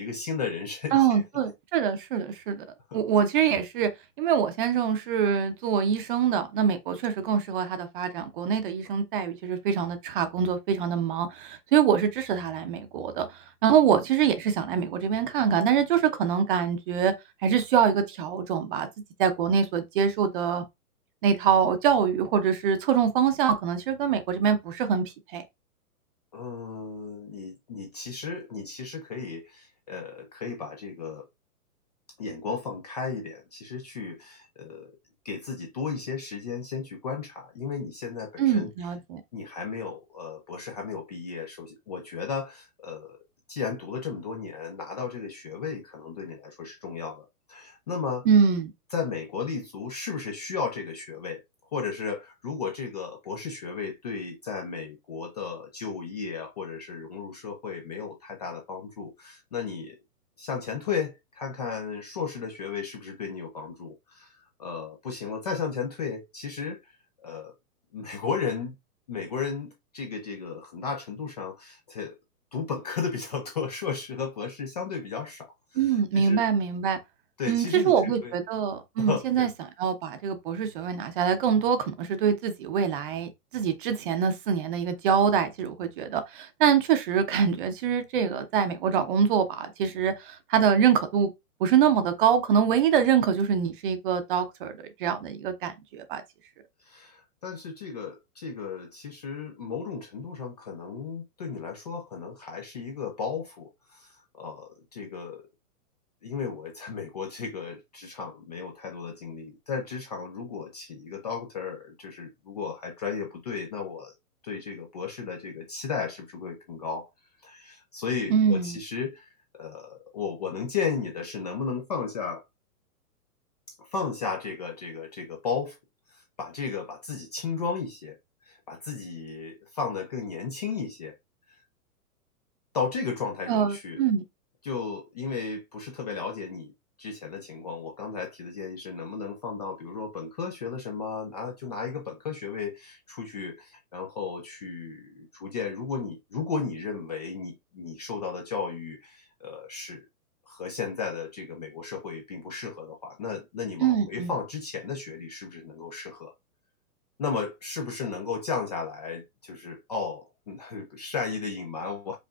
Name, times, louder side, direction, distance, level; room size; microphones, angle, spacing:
voice 1, 0.0-1.4 2.9-3.0 26.3-31.3 32.2-34.9 35.2-38.7 39.3-43.2 43.5-48.3 48.9-51.4 51.7-60.0 60.4-66.9 67.2-67.5 67.9-68.7 69.1-72.2 72.5-76.4 77.4-78.3 79.0-79.5 96.8-105.5 106.2-114.1 114.4-117.1 117.4-119.3 119.6-122.4 123.7-125.8 126.1-128.2 128.4-131.1 131.5-131.6 132.7-134.0 134.6-136.7 137.0-150.0 150.5-156.3 157.2-162.2, left 5 dB, 30° left, 0.4 m, -34 dB
voice 2, 0.9-2.6 2.9-3.9 4.2-17.1 17.4-18.9 19.2-20.6 21.2-25.0 25.3-25.4 38.4-39.2 48.3-48.7 75.8-77.0 77.5-79.5 79.8-91.3 91.6-96.2 118.3-118.8 133.5-134.2 153.8-154.3, right 7 dB, 35° right, 0.6 m, -24 dB
5.0 x 2.5 x 2.3 m
hypercardioid pair, 145°, 46 cm